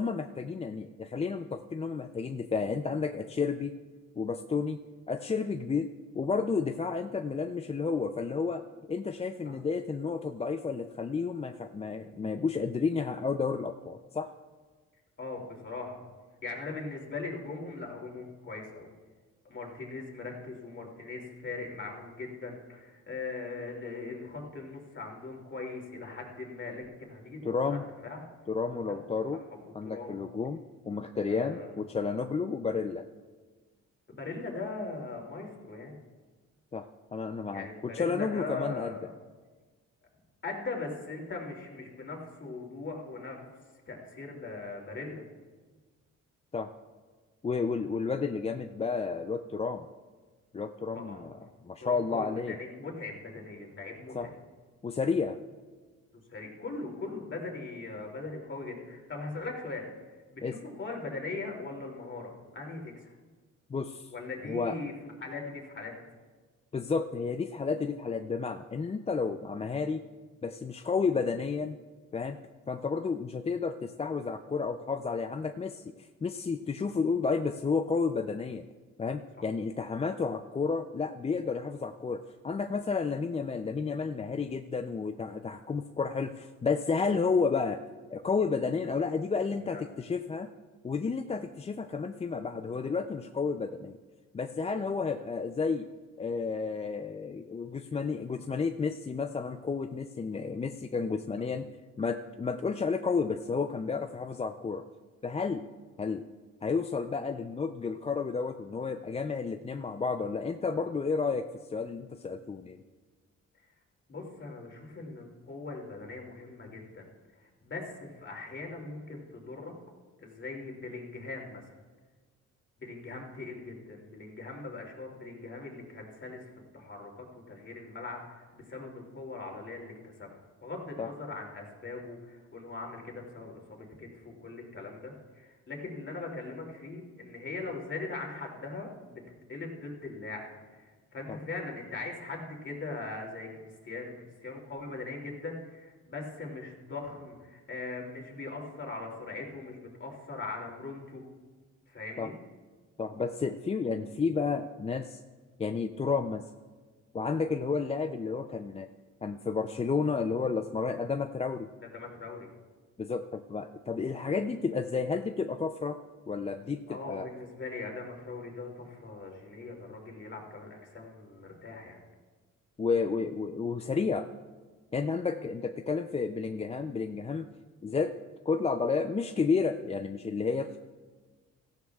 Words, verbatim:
هم محتاجين يعني خلينا متفقين ان هم محتاجين دفاع. يعني انت عندك اتشيربي وباستوني، اتشيربي كبير وبرده دفاع انتر ميلان مش اللي هو، فاللي هو انت شايف ان ديت النقطه الضعيفه اللي تخليهم ما يخ... ما, ما يبقوش قادرين يحققوا دوري الابطال، صح؟ اه بصراحه يعني انا بالنسبه لي هجومهم لا هجومهم كويس قوي. مارتينيز مركز ومارتينيز فارق معاهم جدا. آه خط النص عندهم كويس الى حد ما، لكن هتيجي ترام ترام ولوتارو عندك في الهجوم، ومختريان آه وتشالانوغلو وباريلا. باريلا ده مايسترو يعني. صح انا انا معاك يعني. وتشالانوغلو كمان ادى ادى بس انت مش مش بنفس وضوح ونفس تاثير باريلا. صح. والواد اللي جامد بقى الواد ترام، الواد ترام ما شاء الله عليه، متعب بدنيا، لعيب متعب. صح وسريع وسريع كله كله بدني بدني قوي جدا. طب هسألك سؤال، بتشوف القوة البدنية ولا المهارة انهي تكسب؟ بص ولا دي هو... في حالات دي في حالات بالظبط، هي دي في حالات ودي في حالات. بمعنى ان انت لو مهاري بس مش قوي بدنيا فاهم، فانت برضو مش هتقدر تستحوذ على الكوره او تحافظ عليها. عندك ميسي، ميسي تشوفه تقول ضعيف بس هو قوي بدنيا فاهم، يعني التحاماته على الكوره لا بيقدر يحافظ على الكوره. عندك مثلا لامين يامال، لامين يامال مهاري جدا وتحكمه في الكوره حلو، بس هل هو بقى قوي بدنيا او لا؟ دي بقى اللي انت هتكتشفها، ودي اللي انت هتكتشفها كمان فيما بعد. هو دلوقتي مش قوي بدنيا، بس هل هو هيبقى زي جسماني جسمانيه ميسي مثلا؟ قوه ميسي، ميسي كان جسمانيا ما ما تقولش عليه قوي بس هو كان بيعرف يحافظ على الكوره. فهل هل هيوصل بقى للنضج الكروي دوت وان هو يبقى جامع الاثنين مع بعض ولا؟ انت برضو ايه رايك في السؤال اللي انت سالتوني؟ بص انا بشوف ان القوه البدنيه مهمه جدا، بس في احيانا ممكن تضرك، زي بلينجهام مثلا. بلينجهام تقيل جدا، بلينجهام ما بقاش هو بلينجهام اللي كان سلس في التحركات وتغيير الملعب بسبب القوه العضليه اللي اكتسبها، بغض النظر عن اسبابه وان هو عامل كده بسبب اصابه كتفه وكل الكلام ده. لكن اللي انا بكلمك فيه ان هي لو زادت عن حدها بتتقلب ضد اللاعب. فانت فعلا انت عايز حد كده زي كريستيانو، كريستيانو قوي بدنيا جدا بس مش ضخم، مش بيأثر على سرعته، مش بتأثر على مرونته، فاهمني؟ صح. بس في يعني في بقى ناس يعني ترام مثلا، وعندك اللي هو اللاعب اللي هو كان كان في برشلونه اللي هو الاسمراني اداما تراوري. اداما تراوري بالظبط. طب طب الحاجات دي بتبقى ازاي؟ هل دي بتبقى طفره ولا دي بتبقى؟ اه بالنسبه لي اداما تراوري ده طفره جينيه، الراجل يلعب كمان اجسام مرتاح يعني و... و... و... وسريع. يعني انت عندك انت بتتكلم في بلينجهام، بلينجهام ذات كتله عضليه مش كبيره، يعني مش اللي هي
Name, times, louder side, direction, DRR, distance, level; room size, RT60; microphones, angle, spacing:
voice 1, 0.0-3.7 4.2-4.8 5.1-8.6 8.9-14.3 27.4-27.8 28.5-29.4 29.7-33.0 36.7-38.9 46.5-46.7 47.4-49.9 50.5-51.4 51.6-52.6 54.1-54.3 54.8-55.4 60.4-60.6 63.7-64.1 64.4-64.8 66.7-70.0 70.4-71.8 72.1-72.4 72.7-75.8 76.2-78.7 79.0-87.8 88.1-90.5 90.8-94.0 94.3-95.9 96.2-101.7 102.0-104.8 105.2-105.6 106.0-106.2 106.6-112.8 131.0-131.1 141.3-141.4 152.2-152.3 153.0-155.2 155.6-156.4 157.1-158.9 159.2-161.7 163.0-166.0 166.3-167.3 172.8-174.3 174.9-177.5 177.8-178.1 178.5-180.8, left 5 dB, 20° left, 7 dB, 0.4 m, -31 dB
voice 2, 15.2-16.0 16.4-18.9 19.4-28.2 28.9-29.0 29.3-30.2 31.3-31.8 34.1-35.9 37.5-39.1 40.4-43.4 43.9-45.2 50.9-51.2 51.8-54.3 56.1-59.9 60.3-63.1 64.1-65.9 89.7-89.8 114.1-117.1 117.4-119.7 120.2-121.7 122.8-130.3 130.6-139.2 139.5-151.2 151.9-152.3 161.8-162.5 166.9-172.0, left 3 dB, 40° left, 0 dB, 2.7 m, -40 dB
17.0 x 14.0 x 2.4 m, 1.4 s
cardioid pair, 90°, 30 cm